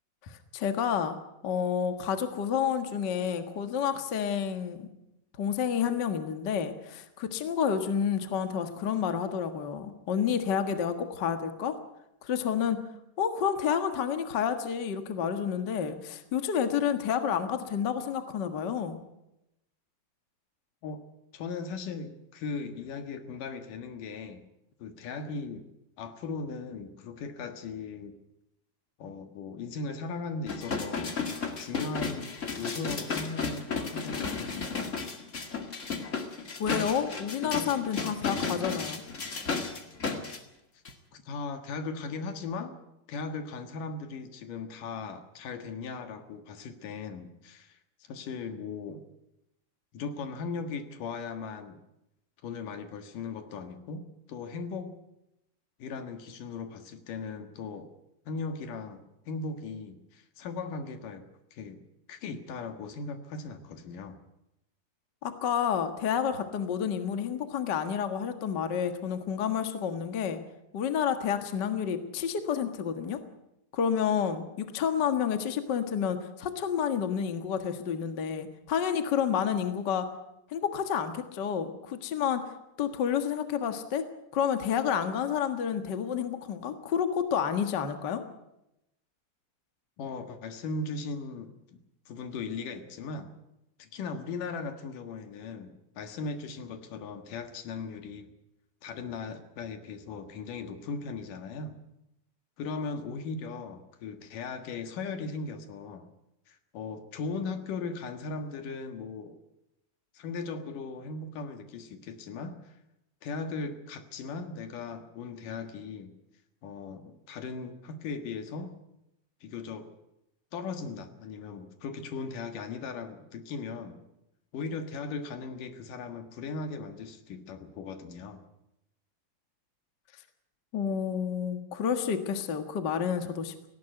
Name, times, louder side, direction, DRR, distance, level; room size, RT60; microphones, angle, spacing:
voice 1, 0.2-1.2 1.4-4.9 5.4-11.7 12.2-12.8 13.2-19.0 36.6-39.0 65.2-70.4 70.7-73.2 73.7-80.1 80.5-82.4 82.8-84.0 84.3-88.2 130.7-133.7, left 8 dB, 45° left, 8 dB, 1.6 m, -29 dB
voice 2, 21.3-24.4 24.8-25.7 26.0-28.2 29.0-31.2 31.6-35.0 41.1-42.8 43.1-49.0 49.9-51.8 52.4-55.0 55.8-57.9 58.3-61.2 61.5-61.8 62.1-64.2 90.0-91.8 92.1-93.3 93.8-98.3 98.8-101.8 102.6-106.1 106.5-109.4 110.1-112.7 113.2-116.1 116.6-118.7 119.4-119.9 120.5-124.0 124.5-128.4, left 4 dB, 75° left, 8 dB, 3.2 m, -38 dB
sound 1, 30.5-40.4 40.8-40.9, left 5 dB, 30° left, 1.7 m, -34 dB
18.5 x 17.0 x 9.1 m, 0.86 s
omnidirectional pair, 3.9 m